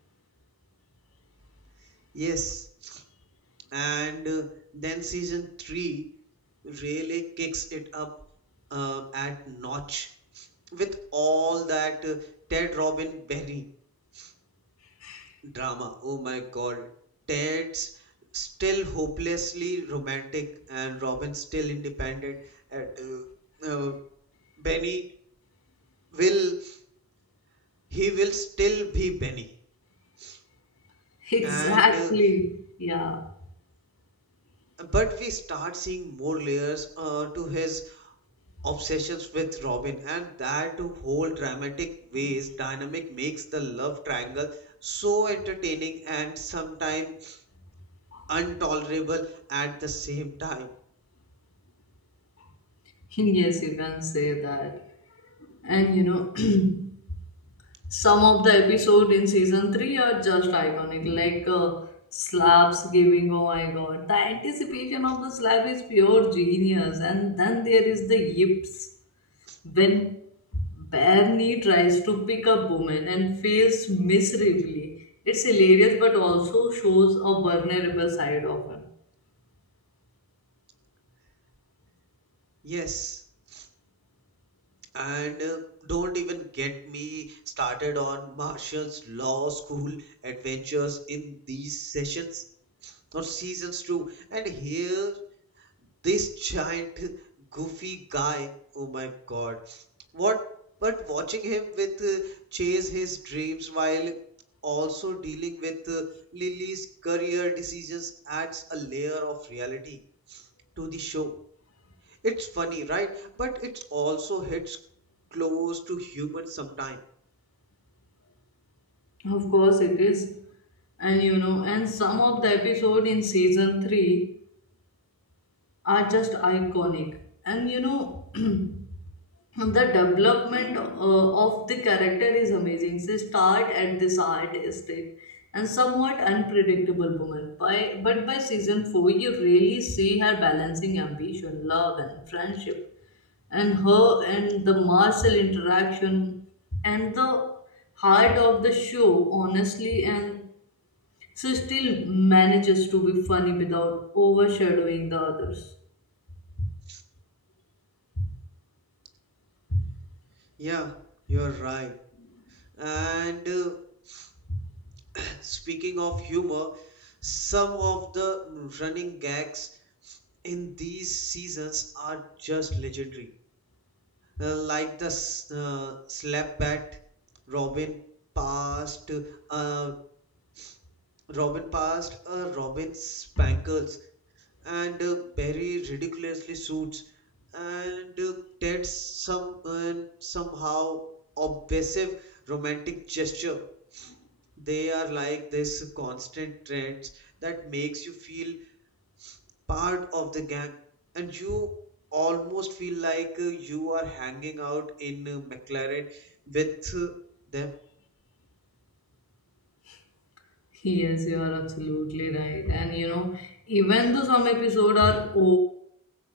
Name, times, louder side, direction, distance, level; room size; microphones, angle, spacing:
voice 1, 2.1-3.0 3.7-4.5 4.7-6.1 6.6-8.1 8.7-10.1 10.3-10.5 10.7-12.2 12.5-13.6 14.1-14.3 15.5-16.9 17.3-17.9 18.3-22.4 22.7-23.2 23.6-24.0 24.6-25.0 26.1-26.8 27.9-29.5 30.2-30.4 31.4-32.1 34.8-38.1 38.6-44.5 44.8-47.4 48.3-50.7 69.5-69.6 82.6-83.2 83.5-83.7 84.9-92.4 92.8-95.2 96.0-97.1 97.5-99.8 100.1-100.4 100.8-104.1 104.6-106.0 106.3-110.0 110.3-110.4 110.8-111.3 112.2-114.8 115.3-117.0 156.9-157.0 160.6-160.9 161.3-161.9 162.8-163.7 164.1-164.3 165.1-166.7 167.0-169.7 170.0-170.2 170.4-173.3 174.4-176.8 177.5-178.0 178.4-179.9 180.6-180.7 181.3-184.0 184.6-187.0 187.5-188.4 188.6-191.0 191.4-193.6 193.9-194.1 194.7-198.6 199.2-199.4 199.7-200.7 201.1-201.7 202.1-207.1 207.5-207.7, right 2 dB, 50° right, 2.2 m, -30 dB
voice 2, 31.2-33.2 53.1-54.9 55.6-56.9 57.9-68.7 69.6-70.1 70.8-74.9 75.2-78.8 119.2-120.4 121.0-124.3 125.8-127.2 127.4-128.8 129.6-142.8 143.5-146.4 146.8-147.6 148.0-150.4 151.4-155.6 156.6-156.7 159.7-159.8 210.8-215.6, left 2 dB, 85° left, 3.0 m, -23 dB
15.5 x 8.0 x 7.2 m
head